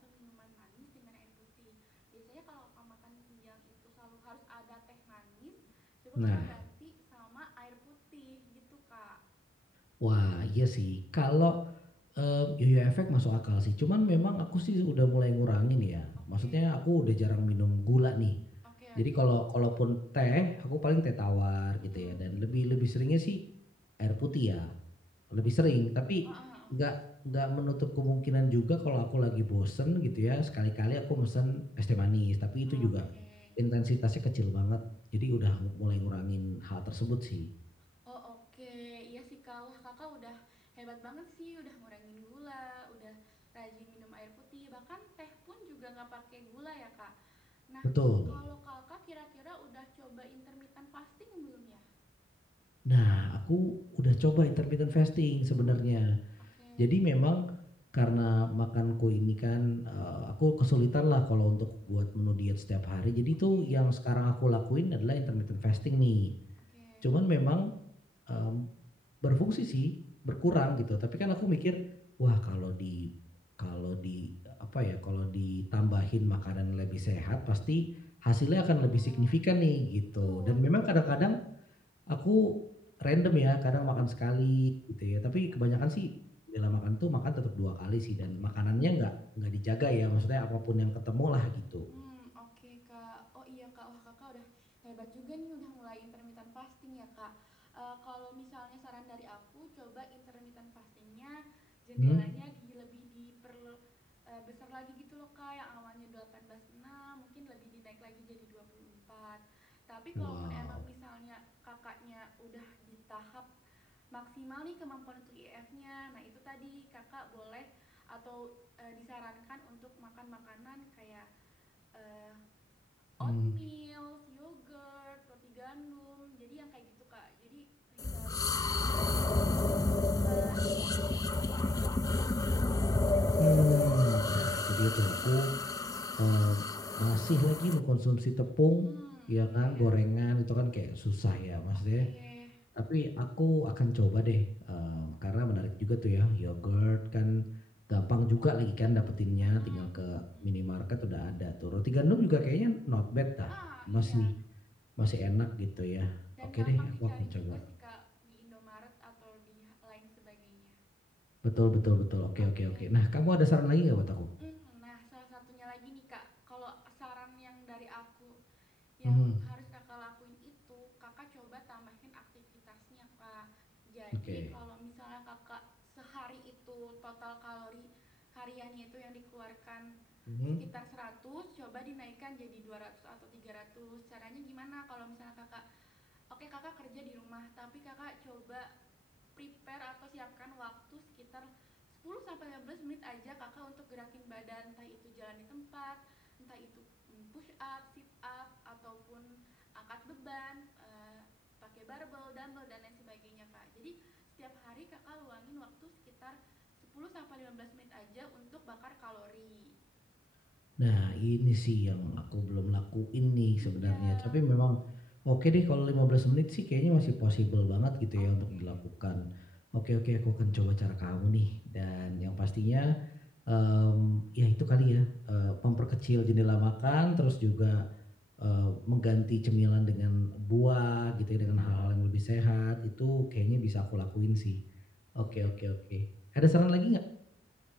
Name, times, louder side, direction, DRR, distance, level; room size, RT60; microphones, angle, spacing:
voice 1, 0.0-9.2 16.2-16.8 18.6-19.4 21.8-22.3 22.6-22.9 25.6-25.9 26.2-26.9 32.7-33.7 38.1-47.9 48.3-51.9 55.3-55.8 56.6-56.9 63.5-64.1 66.7-67.2 78.5-79.5 80.2-81.2 83.8-84.1 85.5-86.1 88.2-88.9 91.9-103.9 104.3-122.4 123.2-128.6 129.1-132.4 138.8-140.0 141.7-142.6 149.4-150.6 153.5-154.5 156.3-160.8 162.4-162.9 164.4-188.7 189.4-201.3 201.6-205.9 206.2-209.7 213.6-214.5 218.2-218.8 222.0-222.3 231.6-232.2 235.2-235.5, equal, 5° left, 0 dB, 3.5 m, -54 dB
voice 2, 6.2-6.5 10.0-11.7 12.1-18.3 19.0-23.4 24.0-24.7 25.3-26.2 26.7-26.9 27.2-33.0 33.6-34.8 35.1-37.5 47.9-48.4 52.8-56.2 56.8-57.4 57.9-66.3 67.0-67.7 68.3-68.7 69.2-69.9 70.2-71.8 72.2-73.1 73.6-77.8 78.2-81.4 82.1-82.5 83.0-84.7 85.0-86.1 86.5-91.8 102.0-102.2 110.2-110.8 123.2-123.5 133.4-135.8 136.1-136.6 137.0-138.9 139.3-142.1 142.8-147.4 147.9-153.5 153.9-154.3 155.0-156.2 156.5-157.6 161.4-164.3 169.0-169.4 174.3-174.5 180.3-180.6 210.8-214.8 215.2-218.7 219.0-219.3 219.7-222.9 223.5-227.8 228.4-234.6 235.1-236.1 236.3-237.0, left 1 dB, 50° left, 5 dB, 1.3 m, -29 dB
sound 1, 128.0-137.8, left 2 dB, 20° left, 0.5 m, -31 dB
18.5 x 17.0 x 3.6 m, 0.72 s
head